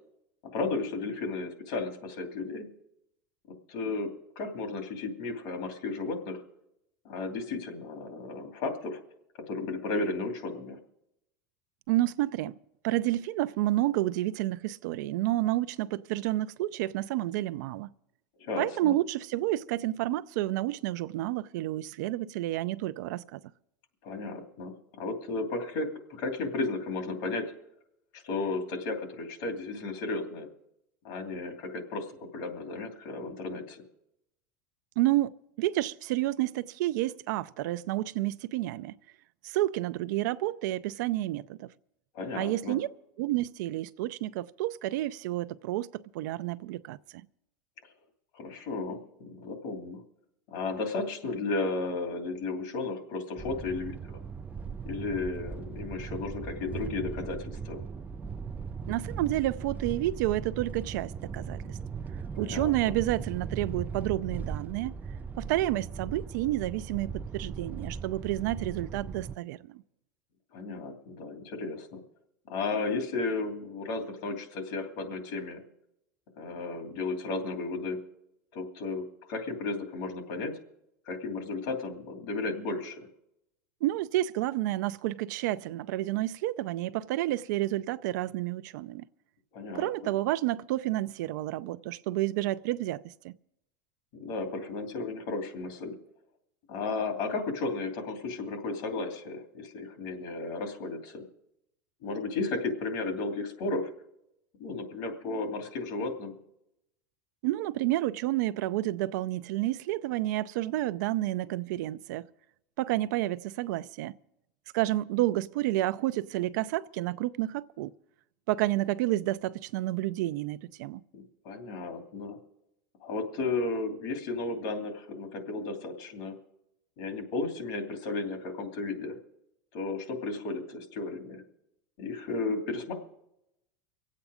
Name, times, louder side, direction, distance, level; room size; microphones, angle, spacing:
voice 1, 0.5-2.7 3.5-6.4 7.0-9.0 9.5-10.8 18.4-18.9 24.0-27.5 28.1-30.5 31.0-33.8 42.1-42.8 48.3-50.0 50.5-54.2 54.8-57.8 62.4-62.9 70.5-72.0 72.5-75.6 76.4-78.0 78.5-80.6 81.1-83.0 89.5-90.1 94.1-96.0 96.7-101.2 102.0-103.9 104.6-106.3 121.1-122.4 123.0-126.3 127.0-129.2 129.7-131.4 132.0-132.9, left 3 dB, 60° left, 2.8 m, -34 dB
voice 2, 11.9-12.5 12.8-17.9 18.6-23.4 35.0-35.3 35.6-39.0 39.4-41.7 42.4-42.9 43.2-47.2 58.9-61.8 62.4-64.9 65.4-69.8 83.8-89.1 89.7-93.3 107.4-112.3 112.8-114.1 114.7-117.9 118.5-121.0, right 15 dB, 70° right, 0.5 m, -30 dB
sound 1, 53.4-69.3, right 6 dB, 15° right, 0.4 m, -38 dB
24.5 x 8.4 x 5.0 m
supercardioid pair, 125°, 10 cm